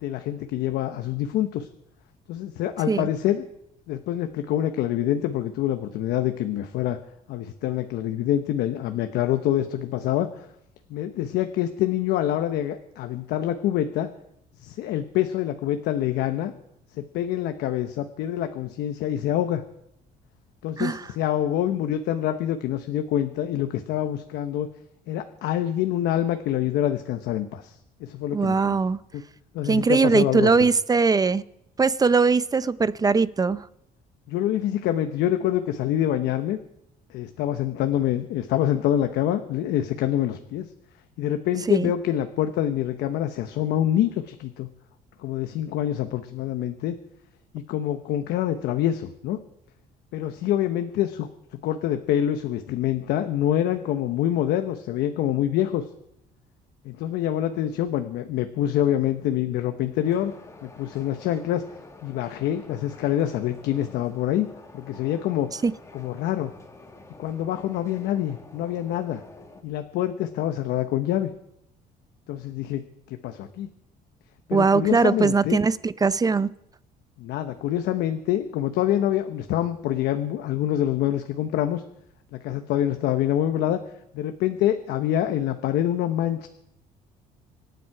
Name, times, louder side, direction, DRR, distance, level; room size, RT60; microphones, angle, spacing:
voice 1, 0.0-1.7 2.3-3.5 3.9-7.0 7.3-10.5 10.9-14.1 14.6-16.5 17.0-19.6 20.6-24.7 25.1-28.8 29.1-29.2 29.5-30.7 34.3-36.6 37.1-40.7 41.2-44.7 45.2-46.9 47.5-49.4 50.1-51.3 51.6-55.8 56.8-60.3 60.6-61.6 62.0-64.5 64.7-65.5 65.9-66.5 67.2-69.2 69.6-71.3 72.3-72.8 73.1-73.7 74.5-75.6 77.2-81.8 82.3-83.8 84.1-86.5, left 11 dB, 80° left, 7 dB, 1.0 m, -26 dB
voice 2, 28.3-29.0 29.6-31.4 31.8-33.7 41.7-41.9 65.6-65.7 74.5-76.5, right 4 dB, 20° right, 16 dB, 0.5 m, -21 dB
sound 1, 60.0-69.6, left 2 dB, 15° left, 1.8 m, -48 dB
25.5 x 9.5 x 4.7 m, 0.77 s
cardioid pair, 110°, 17 cm